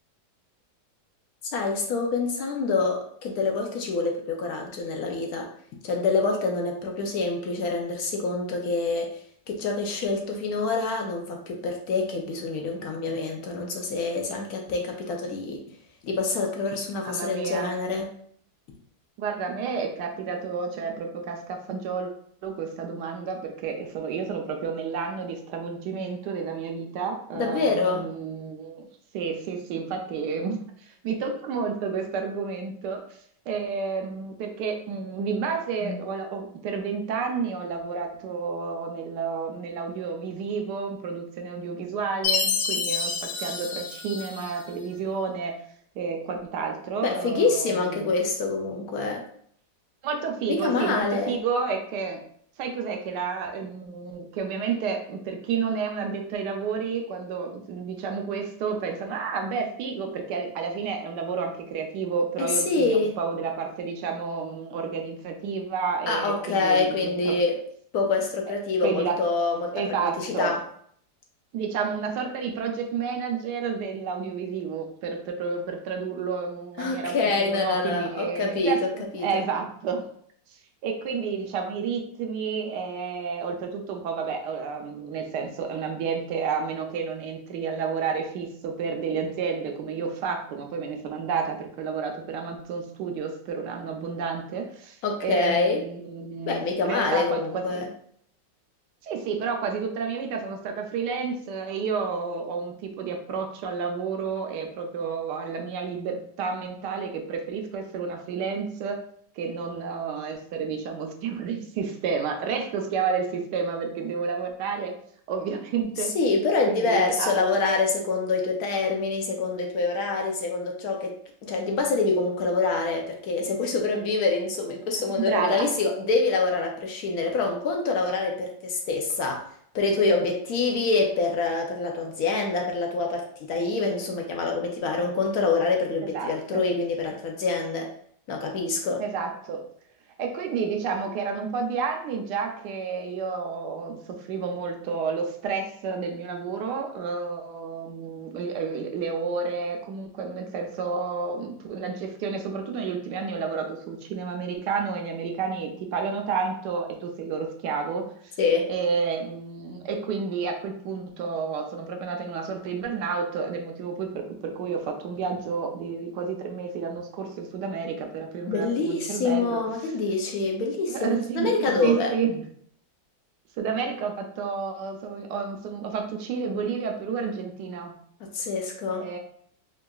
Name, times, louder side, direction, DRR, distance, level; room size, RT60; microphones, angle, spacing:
voice 1, 1.5-5.5 5.8-9.1 9.5-15.6 16.0-18.1 27.3-28.0 35.8-36.0 47.0-49.2 50.5-51.4 62.4-63.2 66.1-67.5 67.9-70.6 76.8-79.4 95.0-95.8 96.5-97.9 116.0-121.1 121.4-129.4 129.7-137.9 138.3-139.0 158.4-158.7 168.5-172.1 178.3-179.1, left 4 dB, 70° left, 1 dB, 0.9 m, -26 dB
voice 2, 17.0-17.7 19.2-22.1 22.4-28.8 29.1-33.0 33.5-45.6 46.0-48.1 50.0-52.2 52.6-67.4 68.8-69.2 69.7-70.5 71.5-80.0 80.8-97.8 99.0-109.0 109.3-114.9 115.3-116.2 116.6-117.3 125.2-125.7 136.0-136.6 139.0-139.6 140.2-158.4 158.7-169.9 170.9-171.5 171.8-172.5 173.6-177.9 179.0-179.2, right 5 dB, 75° right, 3 dB, 1.1 m, -30 dB
Chime, 42.2-44.7, left 5 dB, 85° left, 1.3 m, -28 dB
4.5 x 2.4 x 2.3 m, 0.64 s
omnidirectional pair, 2.0 m